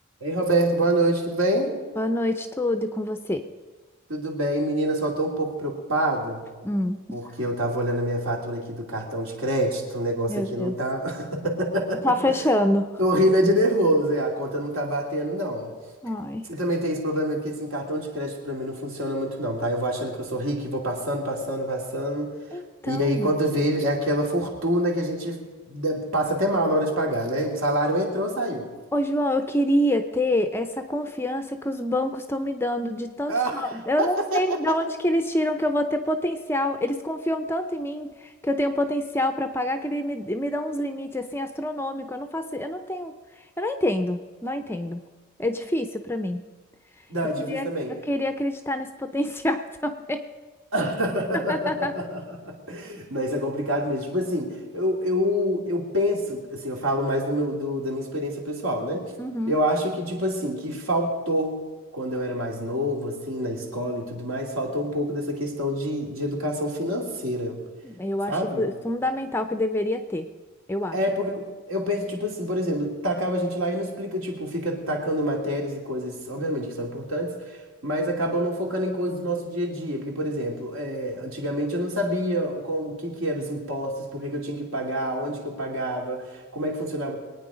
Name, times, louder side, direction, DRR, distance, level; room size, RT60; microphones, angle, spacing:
voice 1, 0.2-1.7 4.1-6.4 7.1-12.1 13.0-15.7 16.5-22.3 22.9-25.4 25.7-28.7 33.3-34.7 47.1-47.9 50.7-59.1 59.5-61.6 61.9-67.6 68.3-68.7 70.9-77.6 77.8-87.2, equal, 70° right, 0 dB, 2.9 m, -26 dB
voice 2, 2.0-3.4 6.6-7.0 10.3-10.8 12.0-12.9 16.0-16.5 22.5-23.3 28.9-43.1 43.6-45.0 45.4-46.4 47.5-50.2 51.5-51.9 59.2-59.6 67.8-70.3 70.7-71.0, left 1 dB, 10° left, 8 dB, 0.5 m, -26 dB
23.5 x 9.3 x 5.0 m, 1.3 s
head